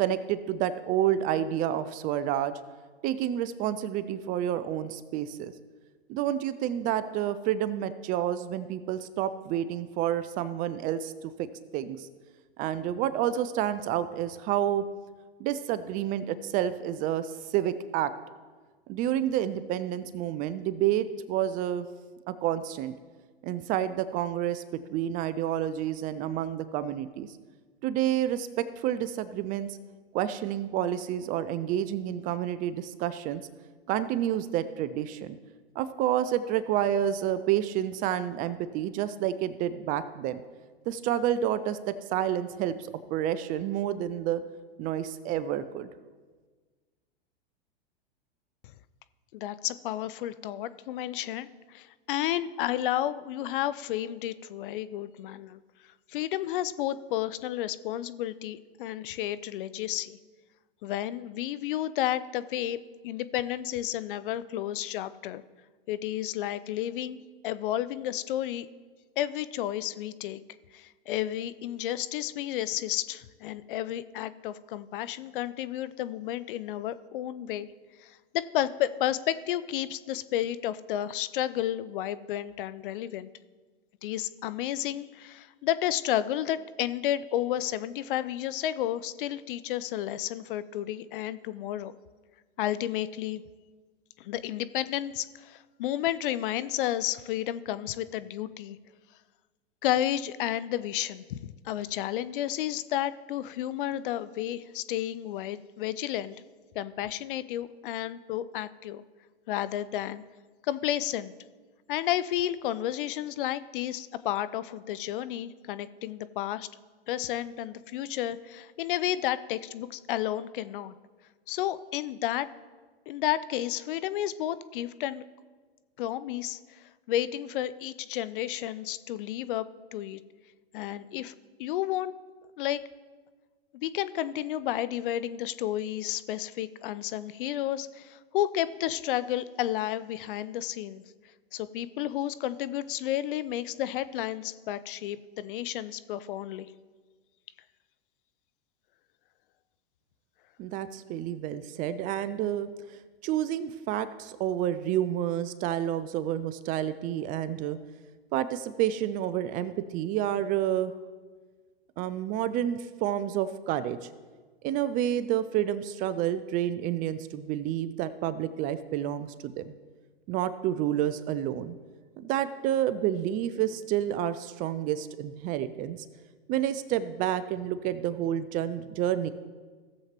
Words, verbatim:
connected to that old idea of Swaraj, taking responsibility for your own spaces. Don't you think that uh, freedom matures when people stop waiting for someone else to fix things? And uh, what also stands out is how disagreement itself is a civic act. During the independence movement, debate was a, a constant inside the Congress, between ideologies, and among the communities. Today, respectful disagreements, questioning policies, or engaging in community discussions continues that tradition. Of course, it requires uh, patience and empathy, just like it did back then. The struggle taught us that silence helps oppression more than the noise ever could. That's a powerful thought you mentioned, and I love you have framed it very good manner. Freedom has both personal responsibility and shared legacy. When we view that the way, independence is a never closed chapter. It is like living, evolving a story. Every choice we take, every injustice we resist, and every act of compassion contribute the moment in our own way. That perspe- perspective keeps the spirit of the struggle vibrant and relevant. It is amazing that a struggle that ended over seventy-five years ago still teaches a lesson for today and tomorrow. Ultimately, the independence movement reminds us freedom comes with a duty, courage, and the vision. Our challenges is that to humor the way, staying vi- vigilant, compassionate, and proactive rather than complacent. And I feel conversations like this a part of the journey, connecting the past, present, and the future in a way that textbooks alone cannot. So in that in that case, freedom is both gift and promise, waiting for each generations to live up to it. And if you want, like, we can continue by dividing the stories, specific unsung heroes who kept the struggle alive behind the scenes. So people whose contributes rarely makes the headlines but shape the nations profoundly. That's really well said. And uh, choosing facts over rumors, dialogues over hostility, and uh, participation over empathy are uh, um, modern forms of courage. In a way, the freedom struggle trained Indians to believe that public life belongs to them, not to rulers alone. That uh, belief is still our strongest inheritance. When I step back and look at the whole jour- journey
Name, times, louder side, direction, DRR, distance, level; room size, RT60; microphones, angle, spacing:
voice 1, 0.0-2.5 3.0-5.5 6.1-12.1 12.6-14.8 15.4-18.1 18.9-21.9 22.3-22.9 23.4-27.3 27.8-29.7 30.1-33.4 33.9-35.4 35.8-40.4 40.9-44.4 44.8-45.9 150.6-157.8 158.3-160.9 162.0-164.0 164.6-169.7 170.3-171.8 172.2-176.1 176.5-179.3, right 11 dB, 30° right, 14 dB, 0.3 m, -29 dB
voice 2, 49.3-55.6 56.1-60.2 60.8-62.8 63.0-65.4 65.9-68.7 69.2-70.4 70.7-77.7 78.0-83.3 84.0-91.9 92.6-93.4 94.2-98.8 99.8-106.4 106.7-109.0 109.5-110.2 110.7-111.3 111.9-116.7 117.1-120.9 121.5-122.5 123.1-125.2 126.0-130.2 130.7-131.3 131.6-132.1 132.6-132.8 133.7-141.0 141.5-146.7, left 12 dB, 55° left, 16 dB, 0.5 m, -32 dB
16.5 x 7.2 x 3.0 m, 1.4 s
hypercardioid pair, 105°, 31 cm